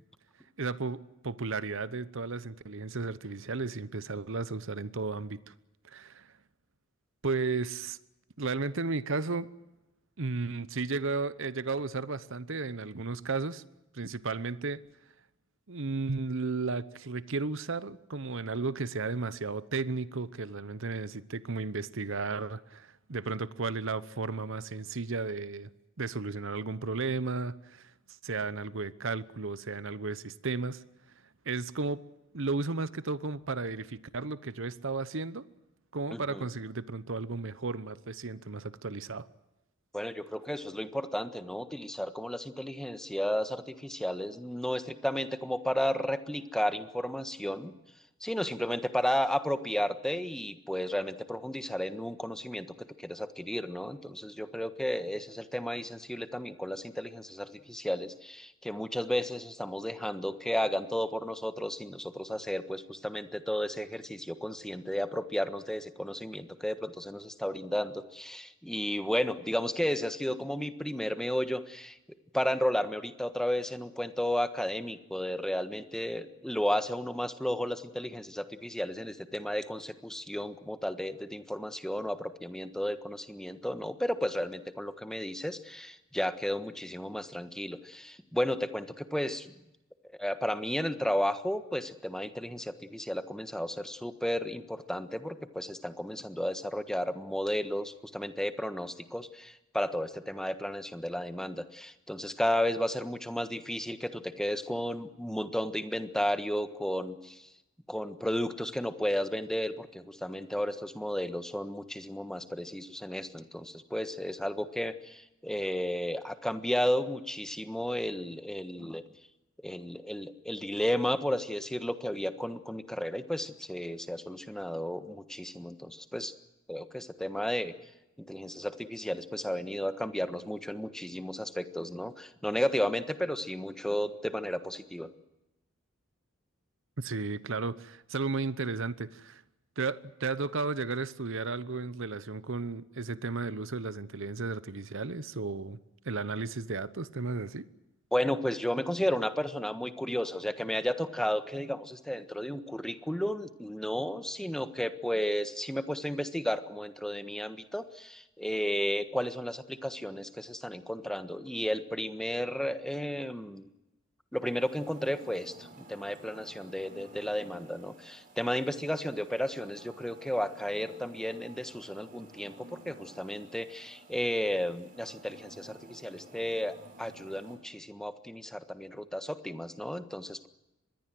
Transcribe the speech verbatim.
esa po- popularidad de todas las inteligencias artificiales y empezarlas a usar en todo ámbito. Pues realmente en mi caso, mm, sí llego- he llegado a usar bastante en algunos casos, principalmente mm, la que quiero usar como en algo que sea demasiado técnico, que realmente necesite como investigar de pronto cuál es la forma más sencilla de, de solucionar algún problema, sea en algo de cálculo, sea en algo de sistemas. Es como, lo uso más que todo como para verificar lo que yo he estado haciendo, como para Ujú. conseguir de pronto algo mejor, más reciente, más actualizado. Bueno, yo creo que eso es lo importante, ¿no? Utilizar como las inteligencias artificiales no estrictamente como para replicar información, sino simplemente para apropiarte y pues realmente profundizar en un conocimiento que tú quieres adquirir, ¿no? Entonces yo creo que ese es el tema ahí sensible también con las inteligencias artificiales, que muchas veces estamos dejando que hagan todo por nosotros sin nosotros hacer pues justamente todo ese ejercicio consciente de apropiarnos de ese conocimiento que de pronto se nos está brindando. Y bueno, digamos que ese ha sido como mi primer meollo para enrolarme ahorita otra vez en un cuento académico de realmente lo hace a uno más flojo las inteligencias artificiales en este tema de consecución como tal de, de, de información o apropiamiento del conocimiento, ¿no? Pero pues realmente con lo que me dices ya quedo muchísimo más tranquilo. Bueno, te cuento que pues eh, para mí en el trabajo, pues el tema de inteligencia artificial ha comenzado a ser súper importante porque pues se están comenzando a desarrollar modelos justamente de pronósticos para todo este tema de planeación de la demanda. Entonces cada vez va a ser mucho más difícil que tú te quedes con un montón de inventario, con con productos que no puedas vender, porque justamente ahora estos modelos son muchísimo más precisos en esto. Entonces, pues es algo que eh, ha cambiado muchísimo el, el, el, el, el dilema, por así decirlo, que había con, con mi carrera y pues se, se ha solucionado muchísimo. Entonces, pues creo que este tema de inteligencias artificiales pues ha venido a cambiarnos mucho en muchísimos aspectos, ¿no? No negativamente, pero sí mucho de manera positiva. Sí, claro, es algo muy interesante. ¿Te ha, te ha tocado llegar a estudiar algo en relación con ese tema del uso de las inteligencias artificiales o el análisis de datos, temas así? Bueno, pues yo me considero una persona muy curiosa, o sea, que me haya tocado que, digamos, esté dentro de un currículum, no, sino que pues sí me he puesto a investigar como dentro de mi ámbito eh, cuáles son las aplicaciones que se están encontrando. Y el primer, em, lo primero que encontré fue esto, un tema de planación de, de, de la demanda, ¿no? Tema de investigación de operaciones, yo creo que va a caer también en desuso en algún tiempo porque justamente eh, las inteligencias artificiales te ayudan muchísimo a optimizar también rutas óptimas, ¿no? Entonces,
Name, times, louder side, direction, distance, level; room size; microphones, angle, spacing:
voice 1, 0.6-5.5 5.8-6.3 7.2-8.0 8.4-9.5 10.2-13.6 13.9-14.8 15.7-25.7 26.0-27.9 28.2-30.8 31.4-32.0 32.3-35.5 35.9-39.3 137.0-139.4 139.8-145.8 146.0-147.7, right 3 dB, 70° right, 1.0 m, -34 dB
voice 2, 36.1-36.5 39.9-47.7 48.2-52.7 53.0-72.0 72.3-89.5 90.2-107.4 107.9-119.0 119.6-126.3 126.7-127.7 128.2-135.1 148.1-163.7 164.3-180.5, equal, 5° left, 1.4 m, -33 dB
sound 1, 164.3-177.6, right 2 dB, 45° right, 6.7 m, -53 dB
25.0 x 21.0 x 7.8 m
head